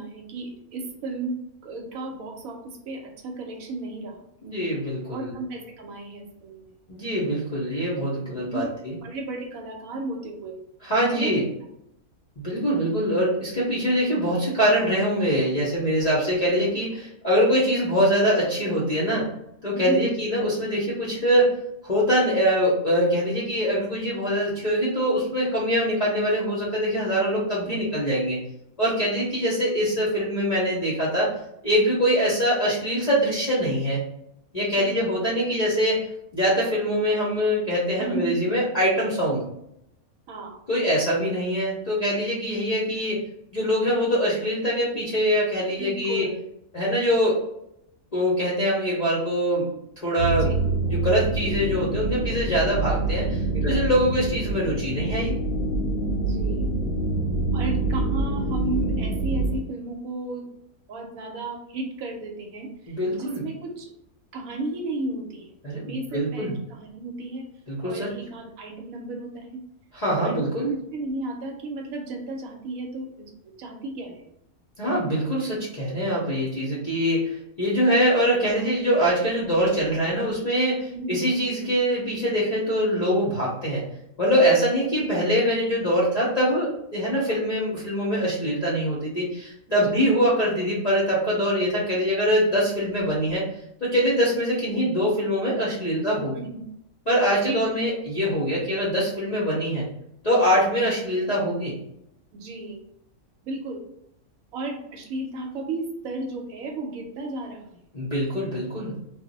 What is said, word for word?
है कि इस फ़िल्म क का बॉक्स ऑफिस पे अच्छा कलेक्शन नहीं रहा। जी, बहुत बिल्कुल। कम पैसे कमाए हैं इस फ़िल्म ने। जी, बिल्कुल, ये बहुत गलत इतने बात थी। बड़े-बड़े कलाकार होते हुए, हाँ मुझे नहीं जी। लगता है। बिल्कुल, बिल्कुल और इसके पीछे देखिए बहुत से कारण रहे होंगे, जैसे मेरे हिसाब से कह लीजिए कि अगर कोई चीज़ बहुत ज़्यादा अच्छी होती है ना, तो कह लीजिए हुँ। कि ना उसमें देखिए कुछ होता न अ अ, कह लीजिए कि अगर कोई चीज़ बहुत ज़्यादा अच्छी होगी तो उसमें कमियाँ निकालने वाले हो सकता है देखिए हज़ारों लोग तब भी निकल जाएँगे। और कह लीजिए कि जैसे इस फ़िल्म में मैंने देखा था, एक भी कोई ऐसा अश्लील-सा दृश्य नहीं है। ये कह जी। लीजिए होता नहीं कि जैसे ज़्यादातर फ़िल्मों में हम कहते हैं हुँ। अंग्रेज़ी में आइटम सॉन्ग। हाँ। कोई ऐसा भी नहीं है, तो कह लीजिए कि यही है कि जो लोग हैं वो तो अश्लीलता के पीछे या कह लीजिए कि बिल्कुल। है ना जो वो कहते हैं हम एक बार को थोड़ा जी। जो गलत चीज़ें जो होती हैं उनके पीछे ज़्यादा भागते हैं, तो इसलिए बिल्कुल। लोगों को इस चीज़ में रुचि नहीं है। जी। और कहाँ हम ऐसी-ऐसी फ़िल्मों को बहुत ज़्यादा हिट कर देते हैं, बिल्कुल। जिसमें कुछ कहानी ही नहीं होती है, अरे! जो बेसिक पैंट बिल्कुल। की कहानी होती है बिल्कुल और सच। एक आध आइटम नंबर होता है हाँ, हाँ, और बिल्कुल। समझ में नहीं आता कि मतलब जनता चाहती है तो इस चाहती क्या है? हाँ, बिल्कुल सच कह रहे हैं आप ये चीज़ कि ये जो है और कह लीजिए जो आज का जो दौर चल रहा है ना उसमें हुँ। इसी चीज़ के पीछे देखें तो लोग भागते हैं। मतलब ऐसा नहीं कि पहले का जो दौर था तब है ना फ़िल्में फ़िल्मों में अश्लीलता नहीं होती थी, तब भी जी। हुआ करती थी पर तब का दौर ये था कह लीजिए अगर दस फ़िल्में बनी हैं, तो चलिए दस में से किन्हीं दो फ़िल्मों में अश्लीलता होगी। पर आज के जी। दौर में ये हो गया कि अगर दस फ़िल्में बनी हैं, तो आठ में अश्लीलता होगी। जी, बिल्कुल और अश्लीलता का भी स्तर जो है वो गिरता जा रहा है। बिल्कुल, बिल्कुल।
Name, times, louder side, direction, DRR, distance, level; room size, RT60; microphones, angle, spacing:
voice 1, 0.0-4.2 5.1-6.7 8.3-8.7 9.0-10.6 11.1-11.3 13.1-13.2 19.7-20.1 27.7-27.8 32.4-32.5 34.6-35.0 38.0-38.4 40.3-40.6 45.8-46.4 50.4-50.7 53.5-53.7 56.1-56.7 57.5-60.5 60.9-63.9 64.3-65.5 65.9-67.4 67.8-69.6 70.2-73.1 73.4-74.2 80.9-81.2 84.9-85.1 89.7-90.0 96.3-96.6 97.4-97.6 97.9-98.0 102.3-102.8 103.4-103.8 104.5-107.8, right 2 dB, 75° right, 2 dB, 1.0 m, -34 dB
voice 2, 4.4-5.3 6.9-8.9 10.8-11.4 12.4-19.3 19.6-28.4 28.8-31.3 31.6-34.0 34.5-36.0 36.3-39.4 40.7-43.2 43.5-46.3 46.7-47.4 48.1-49.7 50.0-50.5 50.9-55.3 62.9-63.4 65.6-66.5 67.7-68.1 69.9-70.7 74.8-83.8 84.2-93.4 93.8-96.3 97.1-99.9 100.2-101.7 107.9-108.9, equal, 45° left, -6 dB, 0.5 m, -23 dB
sound 1, 50.2-59.6, right 2 dB, 85° left, 1.1 m, -26 dB
2.5 x 2.0 x 3.8 m, 0.78 s
omnidirectional pair, 1.6 m